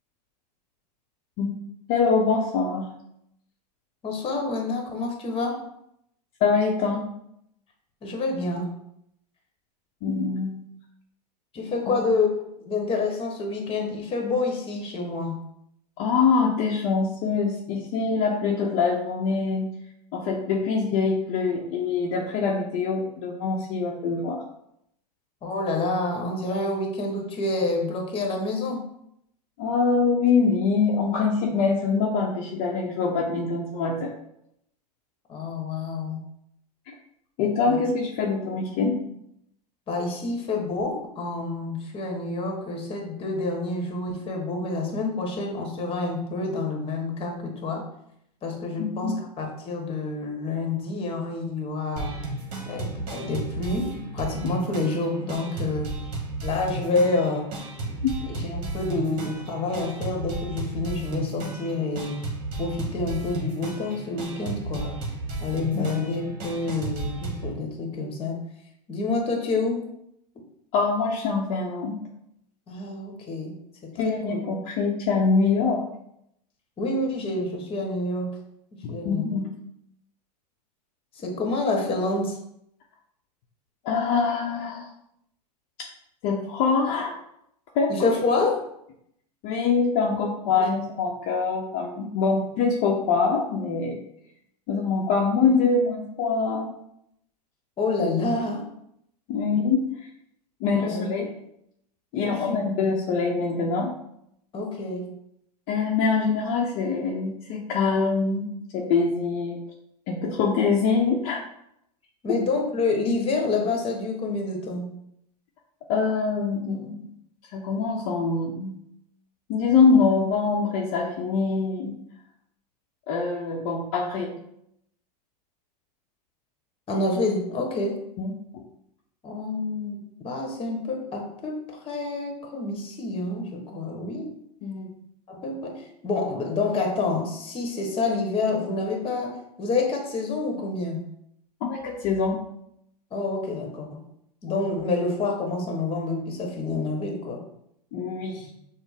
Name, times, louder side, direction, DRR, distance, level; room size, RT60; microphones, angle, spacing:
voice 1, 1.9-3.0 6.4-7.0 10.0-10.6 11.9-12.0 16.0-19.7 20.1-24.4 29.6-34.1 36.9-37.0 37.4-39.0 48.8-49.1 58.0-58.2 65.7-65.9 70.7-72.0 74.0-75.9 78.8-79.5 83.8-84.9 86.2-87.1 87.7-87.9 89.4-94.0 94.7-96.7 99.3-99.8 100.6-101.3 102.1-104.0 105.7-109.6 110.1-111.4 112.3-112.4 115.9-117.0 117.5-118.8 119.5-122.0 123.1-124.4 128.2-128.6 134.6-134.9 141.6-142.5 147.9-148.5, left 4 dB, 45° left, -1 dB, 0.7 m, -24 dB
voice 2, 4.0-5.6 8.0-8.7 11.5-12.3 12.7-15.4 25.4-28.8 35.3-36.2 37.7-37.8 39.9-47.8 48.4-52.1 52.7-55.9 56.4-57.5 57.9-58.0 58.3-62.2 62.6-65.0 65.4-68.4 68.9-69.9 72.7-73.5 73.8-74.4 76.8-78.4 78.9-79.4 81.1-82.4 87.9-88.6 90.6-90.7 97.8-98.7 100.7-101.3 102.1-102.6 104.5-105.1 112.2-114.9 126.9-128.0 129.2-134.3 135.3-141.0 143.1-144.0 144.4-147.4, left 3 dB, 25° left, 2 dB, 1.1 m, -28 dB
sound 1, 52.0-67.5, right 2 dB, 50° right, 1.2 m, -34 dB
6.1 x 2.1 x 3.5 m, 0.76 s
hypercardioid pair, 100°, 21 cm